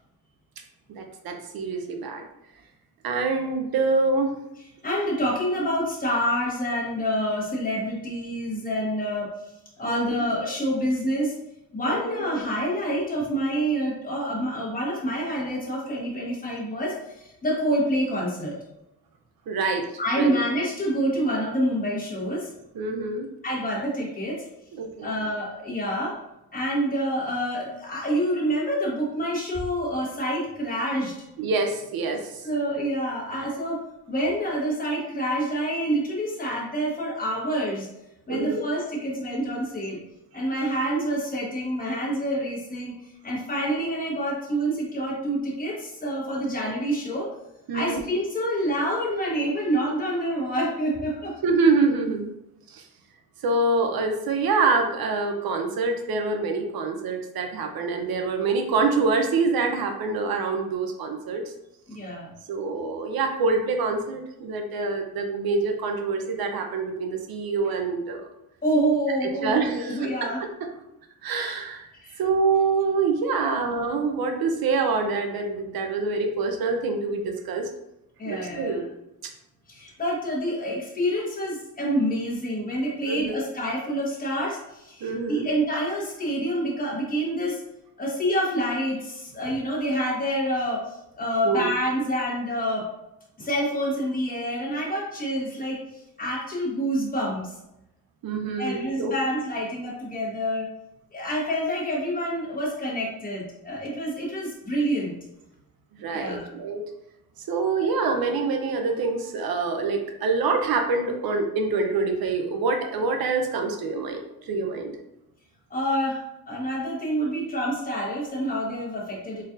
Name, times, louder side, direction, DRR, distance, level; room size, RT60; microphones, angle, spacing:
voice 1, 0.9-2.2 3.0-4.3 9.9-10.2 11.8-12.1 19.5-19.9 20.2-20.4 22.7-23.3 24.8-25.1 31.4-32.5 38.3-38.6 47.7-48.0 51.4-52.3 52.7-52.8 53.4-61.4 62.5-68.3 69.2-70.3 70.6-70.7 71.2-71.9 72.2-77.7 78.2-78.9 79.2-79.3 83.1-83.4 85.0-85.5 91.4-91.7 98.2-99.1 105.9-106.8 107.5-114.2 114.5-114.9, right 4 dB, 70° right, 5 dB, 0.7 m, -26 dB
voice 2, 4.8-9.3 9.8-11.3 11.7-18.5 20.0-22.5 23.4-24.4 25.0-26.2 26.5-31.1 32.4-33.8 34.1-37.9 38.3-40.0 40.3-42.9 43.2-47.3 47.7-51.3 61.9-62.3 68.6-70.4 72.0-72.2 73.4-73.6 78.2-78.8 79.7-87.6 88.0-92.9 93.4-95.8 96.2-97.6 98.6-100.7 101.1-105.2 106.1-106.5 115.7-119.4, equal, 25° left, -3 dB, 1.1 m, -27 dB
4.2 x 3.9 x 2.5 m, 0.88 s
wide cardioid pair, 165°, 37 cm